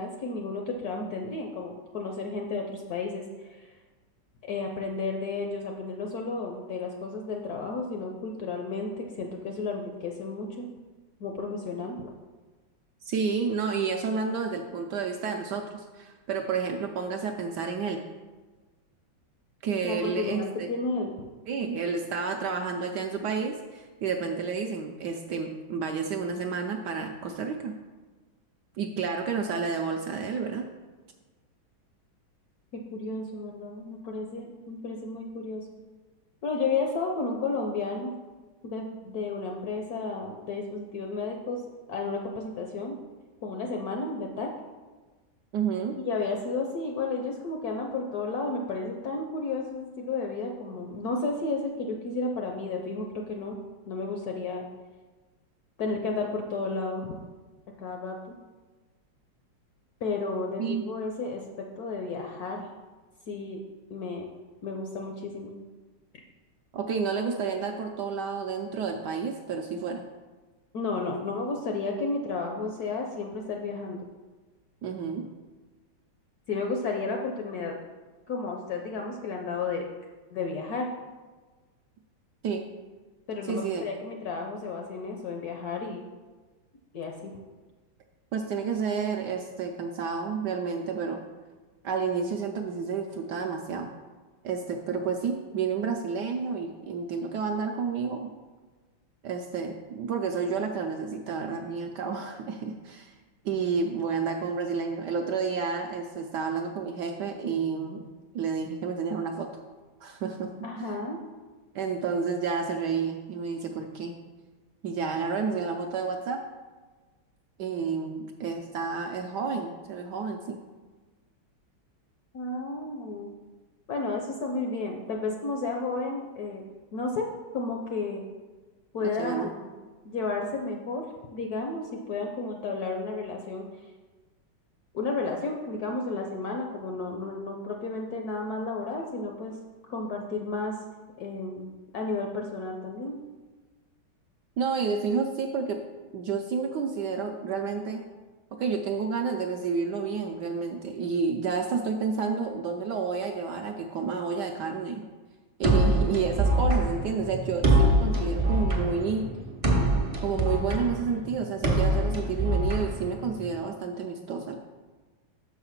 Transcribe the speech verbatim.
Es que en ningún otro trabajo tendrían, como conocer gente de otros países, eh, aprender de ellos, aprender no solo de las cosas del trabajo, sino culturalmente, que siento que eso lo enriquece mucho como profesional. Sí, no, y eso hablando desde el punto de vista de nosotros, pero por ejemplo, póngase a pensar en él, que Como él, profesional que este, tiene él. sí, él estaba trabajando allá en su país y de repente le dicen, este, váyase una semana para Costa Rica. Y claro que no sale de bolsa de él, ¿verdad? Qué curioso, ¿verdad? Me parece, me parece muy curioso. Bueno, yo había estado con un colombiano de, de una empresa de dispositivos médicos en una capacitación, como una semana de T A C. Y Ujú. había sido así, igual ellos como que andan por todo lado, me parece tan curioso ese estilo de vida, como no sé si es el que yo quisiera para mí, de fijo creo que no, no me gustaría tener que andar por todo lado a cada rato, pero de fijo Y ese aspecto de viajar sí me, me gusta muchísimo. ok, no le gustaría andar por todo lado dentro del país, pero si fuera. No, no, no me gustaría que mi trabajo sea siempre estar viajando. Ujú. Sí me gustaría la oportunidad, como a usted digamos que le han dado de, de viajar. Sí, Pero no sí, me gustaría que sí. mi trabajo se base en eso, en viajar y, y así. Pues tiene que ser este, cansado realmente, pero al inicio siento que sí se disfruta demasiado. Este, pero pues sí, viene un brasileño y, y entiendo que va a andar conmigo. Este, porque soy yo la que lo necesita, ¿verdad? Al fin y al cabo. Y voy a andar con un brasileño. El otro día este, estaba hablando con mi jefe y le dije que me enseñara una foto. Ajá. Entonces ya se reía y me dice, ¿por qué? Y ya agarró y me enseñó la foto de WhatsApp. Y está, es joven, se ve joven, sí. Ah. Bueno, eso está muy bien. Tal vez como sea joven, eh, no sé, como que Emocionante. pueda llevarse mejor, digamos, y pueda como entablar una relación, una relación, digamos, en la semana, como no, no, no propiamente nada más laboral, sino pues compartir más eh, a nivel personal también. No, y de fijo sí, porque yo sí me considero realmente, ok, yo tengo ganas de recibirlo bien, realmente, y ya hasta estoy pensando dónde lo voy a llevar a que coma olla de carne y, y esas cosas, ¿entiendes? O sea, yo sí me considero como muy, como muy buena en ese sentido, o sea, sí quiero hacerlo sentir bienvenido y sí me considero bastante amistosa.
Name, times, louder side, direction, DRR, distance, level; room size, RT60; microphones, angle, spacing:
voice 1, 0.0-3.2 3.5-3.7 4.4-10.7 11.2-12.1 19.8-21.1 32.7-35.7 36.4-38.1 38.6-41.6 41.9-43.0 43.4-44.5 46.0-53.6 53.9-54.7 55.8-57.1 57.8-58.3 60.0-62.7 63.3-63.6 63.9-64.3 64.6-65.5 70.7-74.0 76.5-77.7 78.3-79.9 80.3-80.9 83.3-86.0 86.9-87.4 110.6-111.2 122.3-123.3 123.9-126.6 126.9-128.3 128.9-129.7 130.0-133.7 134.9-139.6 139.9-140.8 141.2-141.7 141.9-143.2, left 3 dB, 65° left, 2 dB, 0.9 m, -32 dB
voice 2, 13.1-18.0 19.6-20.7 21.5-27.7 28.8-30.7 45.5-46.0 60.6-60.9 66.7-70.0 74.8-75.3 82.4-82.6 83.5-83.8 88.3-91.2 91.8-93.9 94.4-98.3 99.2-103.1 103.4-108.0 108.3-109.5 110.0-110.5 110.8-110.9 111.7-114.1 114.8-116.4 117.6-120.6 129.0-129.5 144.6-145.8 146.1-148.0 148.5-155.0 155.6-159.2 160.2-164.6, right 5 dB, 70° right, 3 dB, 1.0 m, -30 dB
sound 1, 155.6-163.6, right 1 dB, 50° right, 0.4 m, -25 dB
6.6 x 4.8 x 5.7 m, 1.3 s
omnidirectional pair, 2.2 m